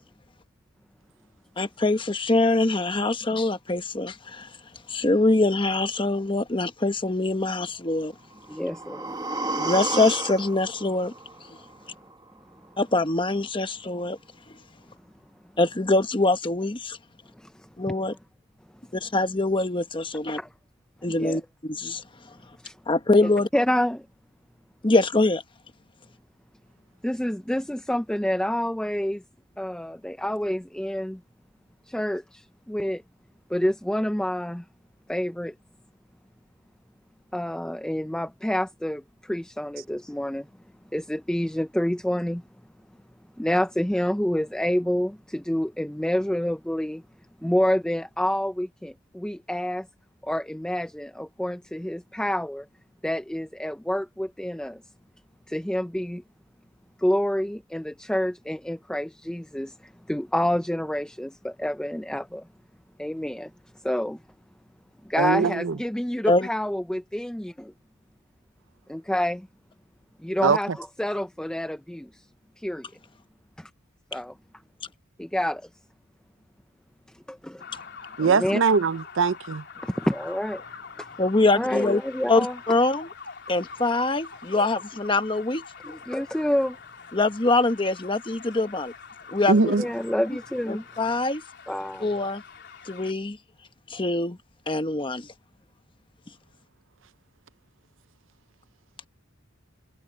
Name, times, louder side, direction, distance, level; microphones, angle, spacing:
voice 1, 1.6-4.5 4.9-8.1 9.6-11.1 12.8-14.2 15.6-17.0 17.8-18.1 18.9-20.4 21.0-22.0 22.9-23.5 24.8-25.4 66.3-66.5 81.2-82.0 82.3-83.1 83.5-85.6 87.1-88.9 89.3-89.7 90.7-91.4 92.0-92.4 92.9-93.4 93.9-94.4 94.7-95.3, left 2 dB, 25° left, 1.1 m, -24 dB
sound 1, 8.3-12.3 12.6-12.7, right 3 dB, 20° right, 1.1 m, -33 dB
voice 2, 8.5-9.1 17.4-17.9 20.4-20.5 21.1-21.4 22.6-22.8 23.5-24.1 27.0-29.2 29.6-31.2 31.9-33.0 33.5-34.6 35.1-35.5 37.3-40.5 40.9-42.4 43.4-47.0 47.4-49.9 50.2-52.7 53.0-54.8 55.5-56.2 57.0-62.5 63.0-63.5 63.8-64.2 65.1-67.7 68.9-69.5 70.2-72.3 72.6-72.9 73.6-73.7 74.1-74.3 75.2-75.7 77.3-77.6 78.2-78.6 79.8-80.6 81.0-81.1 81.5-82.6 84.5-84.7 85.8-86.8 89.4-90.8 91.7-92.1, left 1 dB, 5° left, 0.4 m, -28 dB
voice 3, 65.2-65.8 70.4-70.8 78.2-79.6 89.5-89.8, right 5 dB, 65° right, 0.6 m, -22 dB
sound 2, 77.6-93.1, left 5 dB, 55° left, 3.9 m, -44 dB
head